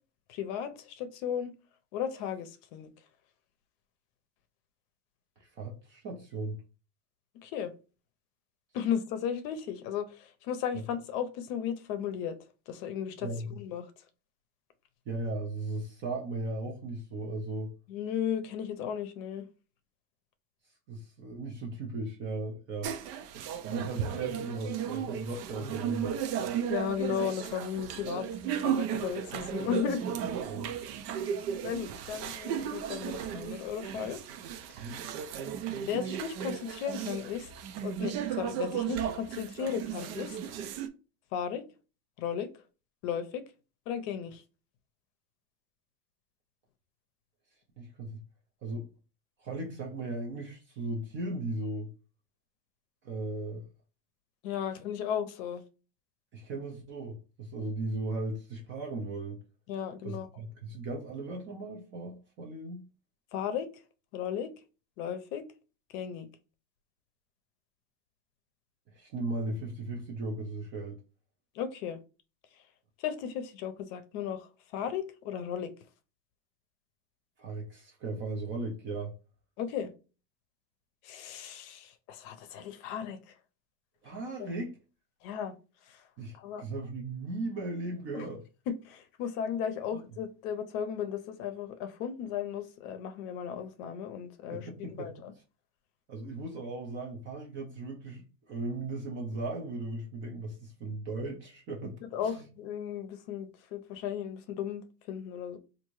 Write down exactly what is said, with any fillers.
Privatstation oder Tagesklinik? Privatstation. Okay. Und das ist tatsächlich richtig. Also ich muss sagen, ich Ja, fand es auch ein bisschen weird formuliert, dass er irgendwie ja, Station macht. ja, ja, also das sagt man ja auch nicht so. Also Nö, kenne ich jetzt auch nicht, ne. das ist nicht so typisch, ja, ja. Da hat halt sehr viel was, was man sagt, ja auch irgendwie. Ja, genau, und das war so ein privat. Jetzt ist es nicht so. Na gut, dann mit eurer Frage. Wer sich nicht konzentrieren kann, ist, und nicht, sorry, wer sich nicht konzentrieren kann, ist fahrig, rollig, läufig oder gängig. Nicht konzen- Also Rollig sagt man ja eigentlich zu so Tieren, die so, äh, Ja, finde ich auch so. ich kenne das so, dass also die so halt sich paaren wollen. Ja, Was, genau. kannst du ganz alle Wörter nochmal vor, vorlesen? Fahrig, rollig, läufig, gängig. Ich nehme mal den fünfzig fünfzig Joker zur Sicherheit. Okay. fünfzig fünfzig Joker sagt nur noch fahrig oder rollig. Fahrig ist auf keinen Fall, also Rollig, ja. Okay. Es war tatsächlich fahrig. Fahrig? Ja, Ich, aber das habe ich noch nie in meinem Leben gehört. ich muss sagen, da ich auch der, der Überzeugung bin, dass das einfach erfunden sein muss, äh, machen wir mal eine Ausnahme und äh, spielen weiter. Also ich muss aber auch sagen, Fahrig hört sich wirklich, wenn mir das jemand sagen würde, würde ich mir denken, was ist das für ein Deutsch? Ich würde auch irgendwie ein bisschen, ich würde wahrscheinlich ein bisschen dumm finden oder so.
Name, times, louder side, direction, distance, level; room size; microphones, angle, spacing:
voice 1, 0.3-1.5 1.9-2.9 7.3-7.7 8.7-12.4 12.7-13.3 13.6-13.9 17.9-19.4 26.7-30.1 31.6-34.2 34.8-34.9 35.7-37.5 37.8-40.4 41.3-41.6 42.2-42.5 43.0-43.4 43.9-44.4 54.4-55.6 59.7-60.3 63.3-63.7 64.1-64.5 65.0-65.4 65.9-66.3 71.5-72.0 73.0-75.7 79.6-79.9 81.0-83.3 84.4-84.5 85.2-85.5 85.9-86.0 86.3-86.6 88.1-88.3 88.7-95.3 102.0-105.6, left 8 dB, 55° left, 0.6 m, -35 dB
voice 2, 5.4-6.6 10.7-10.8 13.2-13.6 15.1-17.7 20.9-22.9 23.6-26.2 30.5-30.7 34.8-35.1 47.8-48.2 48.6-48.9 49.4-51.9 53.0-53.6 56.3-59.4 60.0-62.8 68.9-71.0 77.4-79.1 84.0-84.8 86.2-88.4 94.5-95.1 96.1-102.5, right 2 dB, 25° right, 0.4 m, -37 dB
sound 1, 22.8-40.9, right 9 dB, 70° right, 0.6 m, -35 dB
3.5 x 2.6 x 3.0 m
supercardioid pair, 135°, 50 cm